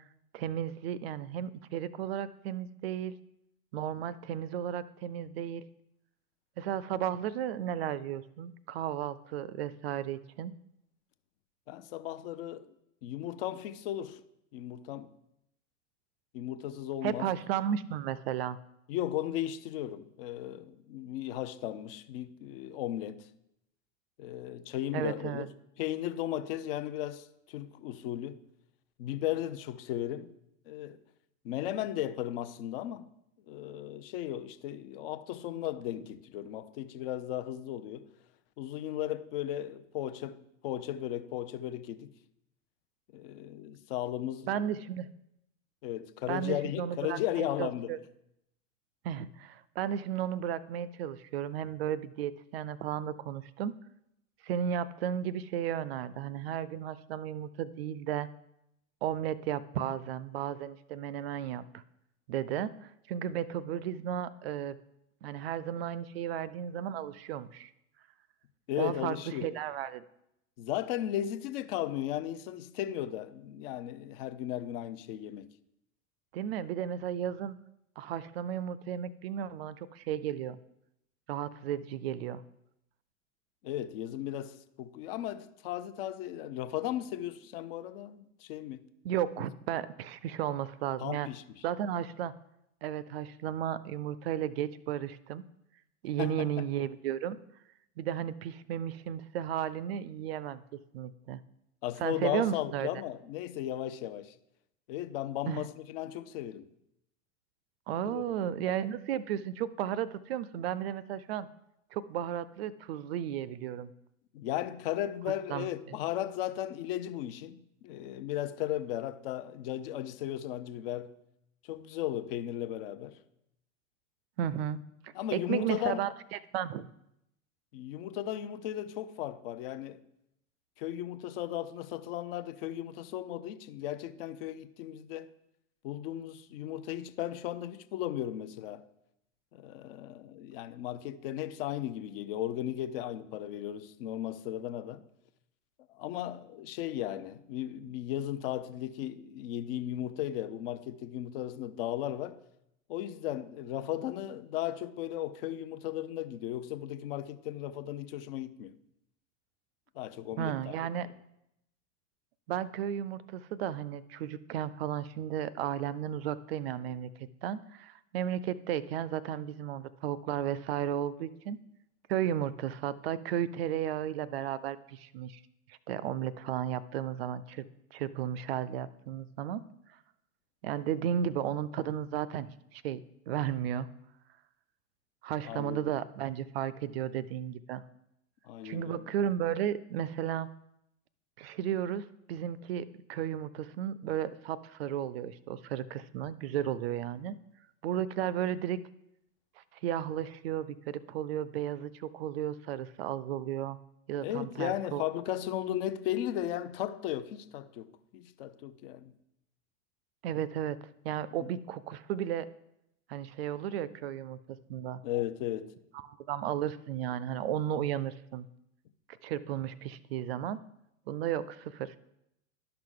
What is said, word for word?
temizliği yani hem içerik olarak temiz değil, normal temiz olarak temiz değil. Mesela sabahları neler yiyorsun kahvaltı vesaire için? Ben sabahları yumurtam fix olur. Yumurtam yumurtasız Hep olmaz. haşlanmış mı mesela? Yok, onu değiştiriyorum. Ee, bir haşlanmış, bir e, omlet. Ee, çayım da Evet, olur. evet. Peynir, domates, yani biraz Türk usulü. Biberi de çok severim. Ee, Melemen de yaparım aslında ama e, şey o işte hafta sonuna denk getiriyorum. Hafta içi biraz daha hızlı oluyor. Uzun yıllar hep böyle poğaça, poğaça börek, poğaça börek yedik. Ee, sağlığımız, Ben de şimdi evet, ben de şimdi karaciğer onu karaciğer bırakmaya yağlandı. çalışıyorum. Ben de şimdi onu bırakmaya çalışıyorum. Hem böyle bir diyetisyenle falan da konuştum. Senin yaptığın gibi şeyi önerdi. Hani her gün haşlama yumurta değil de omlet yap bazen. Bazen işte menemen yap dedi. Çünkü metabolizma e, hani her zaman aynı şeyi verdiğin zaman alışıyormuş. Ona Evet, farklı alışıyor. şeyler ver dedi. Zaten lezzeti de kalmıyor. Yani insan istemiyor da. Yani her gün her gün aynı şeyi yemek. Değil mi? Bir de mesela yazın haşlama yumurta yemek bilmiyorum bana çok şey geliyor. Rahatsız edici geliyor. Evet, yazın biraz kokuyor ama taze taze, yani rafadan mı seviyorsun sen bu arada? Şey mi? Yok, ben pişmiş olması lazım. Tam Yani pişmiş. zaten haşla, evet haşlama yumurtayla geç barıştım. Yeni yeni yiyebiliyorum. Bir de hani pişmemişimsi halini yiyemem kesinlikle. Aslında Sen o daha seviyor musun sağlıklı öyle? ama neyse, yavaş yavaş. Evet, ben banmasını falan çok severim. Ee, Oo, yani nasıl yapıyorsun? Çok baharat atıyor musun? Ben bir de mesela şu an çok baharatlı ve tuzlu yiyebiliyorum. Yani karabiber, evet, Kurtlanmış. baharat zaten ilacı bu işin. Ee, biraz karabiber, hatta acı, acı seviyorsan acı biber çok güzel oluyor peynirle beraber. Hı hı. Ama Ekmek mesela ben yumurtadan tüketmem. yumurtadan yumurtaya da çok fark var. Yani köy yumurtası adı altında satılanlar da köy yumurtası olmadığı için, gerçekten köye gittiğimizde bulduğumuz yumurtayı hiç ben şu anda hiç bulamıyorum mesela. Ee, Yani marketlerin hepsi aynı gibi geliyor. Organike de aynı para veriyoruz, normal sıradana da. Ama şey, yani bir, bir yazın tatildeki yediğim yumurtayla bu marketteki yumurta arasında dağlar var. O yüzden rafadanı daha çok böyle o köy yumurtalarında gidiyor. Yoksa buradaki marketlerin rafadanı hiç hoşuma gitmiyor. Daha çok omlet Ha, daha iyi. yani ben köy yumurtası da hani çocukken falan şimdi ailemden uzaktayım ya memleketten. Memleketteyken zaten bizim orada tavuklar vesaire olduğu için köy yumurtası hatta köy tereyağıyla beraber pişmiş işte omlet falan yaptığımız zaman çırp, çırpılmış halde yaptığımız zaman yani dediğin gibi onun tadını zaten hiçbir şey vermiyor. Haşlamada Aynen, da bence fark ediyor dediğin gibi. aynen Çünkü öyle. bakıyorum böyle mesela pişiriyoruz. Bizimki köy yumurtasının böyle sapsarı oluyor işte o sarı kısmı. Güzel oluyor yani. Buradakiler böyle direkt siyahlaşıyor, bir garip oluyor. Beyazı çok oluyor, sarısı az oluyor. Ya da tam Evet, yani tersi oluyor. fabrikasyon olduğu net belli de, yani tat da yok. Hiç tat yok. Hiç tat yok yani. Evet, evet. Yani o bir kokusu bile hani şey olur ya köy yumurtasında. Evet, evet. Buradan alırsın yani. Hani onunla uyanırsın. Çırpılmış piştiği zaman. Bunda yok sıfır.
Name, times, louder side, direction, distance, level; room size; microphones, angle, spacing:
voice 1, 0.3-3.1 3.7-5.6 6.6-10.5 17.0-18.6 24.9-25.5 44.5-45.1 46.3-48.0 49.0-53.7 54.4-58.3 59.0-61.6 62.3-64.8 65.2-67.7 68.8-70.0 76.3-77.6 78.0-80.6 81.3-82.4 89.0-91.3 91.6-92.3 92.8-95.4 96.0-97.4 98.0-100.6 100.9-101.4 102.0-102.9 105.5-105.6 107.9-111.5 111.9-113.9 115.5-115.7 124.4-124.8 125.0-126.9 160.4-161.1 162.5-171.6 172.1-175.4 175.7-177.6 177.9-179.6 180.6-183.0 183.3-183.9 185.2-187.8 188.6-190.5 191.4-197.3 197.8-198.8 199.6-203.8 204.1-205.0 210.2-210.8 211.0-212.5 213.1-215.0 215.9-218.5 219.2-220.6 221.1-222.0, right 10 dB, 50° right, 0.5 m, -34 dB
voice 2, 11.7-12.7 13.0-14.2 14.5-15.1 16.3-17.3 18.9-23.3 24.2-28.4 29.0-30.3 30.7-31.0 31.4-33.1 33.5-38.1 38.6-42.1 43.1-44.7 45.8-47.9 68.7-69.5 70.6-75.5 83.6-88.8 91.0-91.6 96.2-96.6 101.8-104.3 104.9-106.7 108.0-108.3 114.3-121.1 121.6-123.2 125.1-126.0 127.7-130.0 130.8-135.3 135.8-138.9 139.5-145.0 145.9-152.4 152.9-158.7 159.9-160.9 185.4-185.9 188.4-189.0 204.2-209.1 211.4-211.5 215.0-215.7, left 12 dB, 45° left, 0.7 m, -36 dB
11.5 x 5.8 x 3.7 m
figure-of-eight pair, 90°, 41 cm